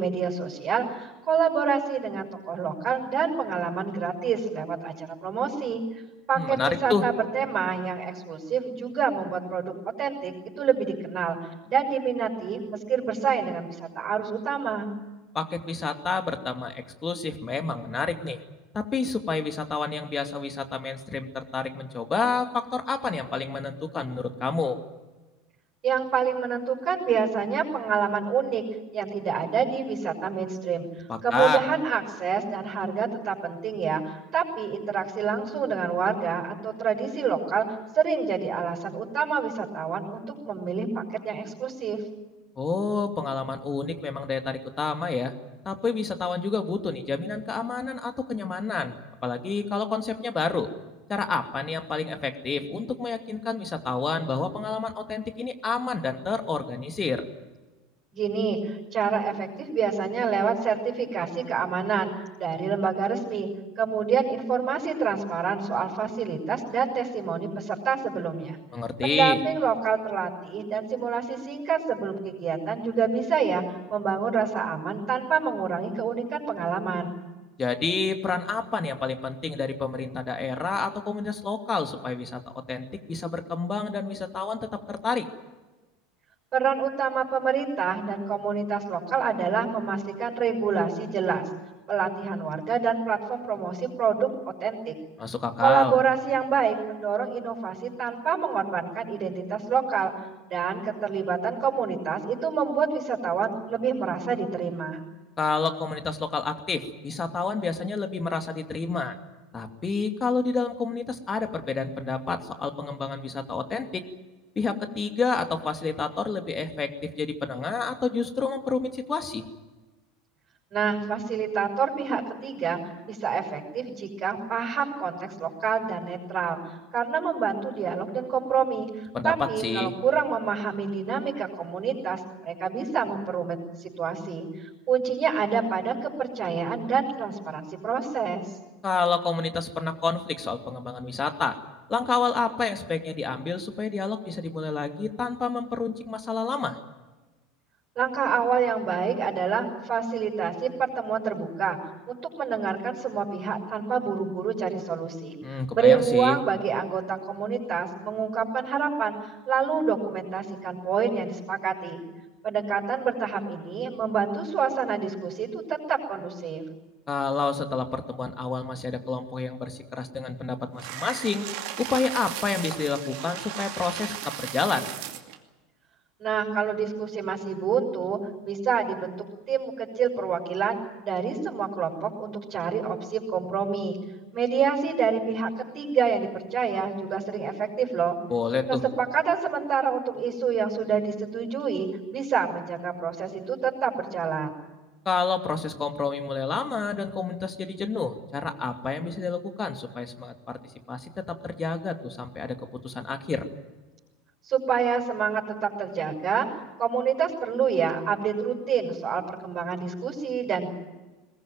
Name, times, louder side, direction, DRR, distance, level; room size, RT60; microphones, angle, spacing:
voice 1, 0.0-6.0 6.3-9.7 10.0-14.9 25.8-28.6 28.9-42.0 58.1-62.1 62.4-63.5 63.8-68.6 69.0-77.2 86.5-91.5 91.9-94.9 95.6-100.1 100.5-105.1 120.7-122.8 123.1-126.6 126.9-133.6 134.0-138.5 147.9-151.8 152.1-162.0 162.4-166.6 176.2-179.2 179.5-184.0 184.3-188.2 188.7-188.8 189.1-194.6 204.4-206.5 206.8-210.7, right 6 dB, 40° right, -1 dB, 6.3 m, -27 dB
voice 2, 6.4-7.1 15.3-18.4 18.7-24.8 31.1-31.6 42.6-45.3 45.6-49.0 49.2-50.7 51.1-57.2 68.7-69.4 77.6-82.4 82.7-85.3 95.2-96.0 105.4-109.2 109.5-114.1 114.6-119.5 129.1-129.9 138.8-141.6 141.9-146.8 155.4-156.4 167.1-171.5 171.8-174.9 188.3-188.8 195.1-200.6 200.9-202.6 202.8-203.4, left 4 dB, 25° left, 7 dB, 2.5 m, -29 dB
sound 1, 170.8-175.4, right 12 dB, 60° right, 2.5 m, -36 dB
21.5 x 21.0 x 9.1 m, 1.2 s
figure-of-eight pair, 80°, 0 cm